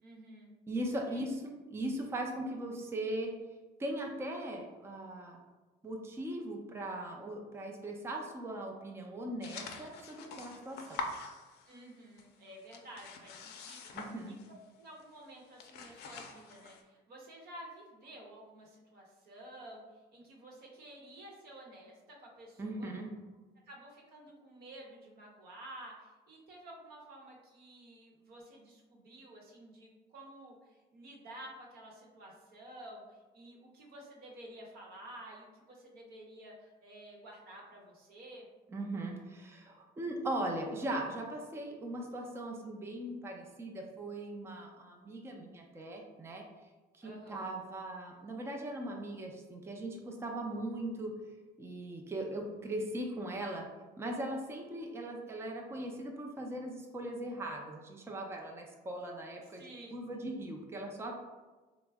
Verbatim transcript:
E isso isso isso faz com que você tenha até, ah, motivo pra o pra expressar a sua opinião honesta sobre aquela situação. Uhum. É verdade, faz sentido. E Uhum. em algum momento, assim, da sua vida, né, você já viveu alguma situação em que você queria ser honesta com a pessoa, mas Uhum. acabou ficando com medo de magoar, e teve alguma forma que você descobriu, assim, de como lidar com aquela situação, e o que você deveria falar e o que você deveria, eh, guardar pra você? Uhum. Hum, olha, já, já passei uma situação, assim, bem parecida, foi uma amiga minha até, né, que Aham. estava na verdade era uma amiga, assim, que a gente gostava muito e que eu eu cresci com ela, mas ela sempre ela ela era conhecida por fazer as escolhas erradas. A gente chamava ela na escola, na época, de Sim. curva de rio, porque ela só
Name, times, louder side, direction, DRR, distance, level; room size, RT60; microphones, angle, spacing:
voice 1, 0.0-0.5 0.9-1.3 11.6-13.9 14.3-22.9 23.7-38.5 47.0-47.5 59.4-60.0, right 1 dB, 65° right, -1 dB, 0.9 m, -52 dB
voice 2, 0.7-3.3 3.8-5.4 5.8-11.1 13.9-14.3 22.6-23.1 38.7-46.4 46.9-51.1 51.6-53.7 54.0-59.6 59.9-61.1, right 1 dB, 15° right, 1 dB, 0.4 m, -39 dB
sound 1, 9.4-11.9 12.2-14.7 15.0-15.2 15.5-16.8, left 4 dB, 75° left, 0.5 m, -45 dB
3.4 x 2.0 x 3.4 m, 1.2 s
cardioid pair, 110°, 17 cm